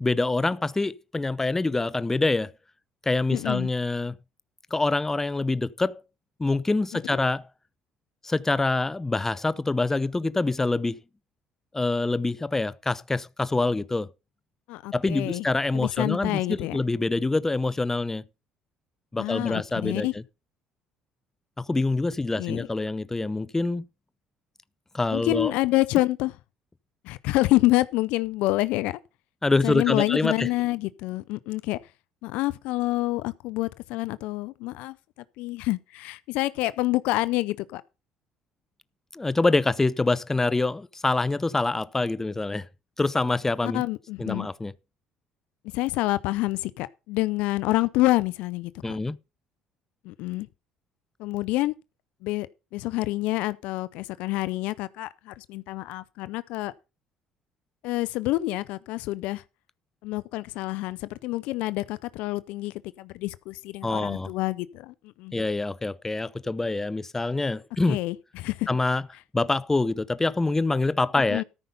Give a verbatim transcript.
beda orang pasti penyampaiannya juga akan beda ya. Kayak Mhm. misalnya ke orang-orang yang lebih deket, mungkin Mhm. secara secara bahasa, tutur bahasa gitu kita bisa lebih, eee, lebih apa ya, kas kes kasual gitu. Oh, Tapi oke. juga secara Lebih emosional kan santai pasti gitu ya? lebih beda juga tuh emosionalnya, bakal Ah, berasa oke. bedanya. Aku bingung juga sih jelasinnya Oke. kalau yang itu ya, mungkin Mungkin kalau ada contoh kalimat mungkin boleh ya, Kak? Aduh suruh Misalnya contoh mulainya kalimat ya? gimana gitu, mhm, kayak, "Maaf kalau aku buat kesalahan," atau, "Maaf tapi" misalnya kayak pembukaannya gitu, Kak. Eee, coba deh kasih coba skenario salahnya tuh salah apa gitu misalnya, terus sama siapa min Mmm, minta mhm. maafnya? Misalnya salah paham sih, Kak, dengan orang tua misalnya gitu, Kak. Mhm. Mhm. Kemudian be besok harinya atau keesokan harinya Kakak harus minta maaf karena ke eee, sebelumnya Kakak sudah melakukan kesalahan, seperti mungkin nada Kakak terlalu tinggi ketika berdiskusi dengan orang Oh. tua gitu, mhm. Iya iya, oke oke, aku coba ya. Misalnya Oke. sama bapakku gitu, tapi aku mungkin manggilnya papa ya. Mhm.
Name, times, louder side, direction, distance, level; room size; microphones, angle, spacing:
voice 1, 0.0-2.5 3.0-4.2 4.7-6.0 6.4-7.5 8.2-11.0 11.7-14.1 14.9-18.2 19.1-20.1 21.6-23.8 24.9-25.5 29.4-30.5 39.1-42.7 43.0-43.8 44.2-44.7 48.8-49.2 63.8-64.3 65.3-68.0 68.7-69.0 69.3-71.4, left 3 dB, 15° left, 0.8 m, -25 dB
voice 2, 3.3-3.7 6.9-7.0 14.7-15.4 15.7-16.8 19.2-20.1 22.4-22.7 25.1-26.4 27.0-29.0 29.6-31.8 32.2-35.0 35.4-37.8 43.6-44.5 45.7-49.0 50.0-50.5 51.2-51.7 52.2-52.5 52.7-56.7 57.8-59.4 60.0-65.3 67.9-68.7 71.3-71.4, left 18 dB, 75° left, 0.6 m, -27 dB
13.5 x 5.7 x 5.5 m
hypercardioid pair, 65°, 2 cm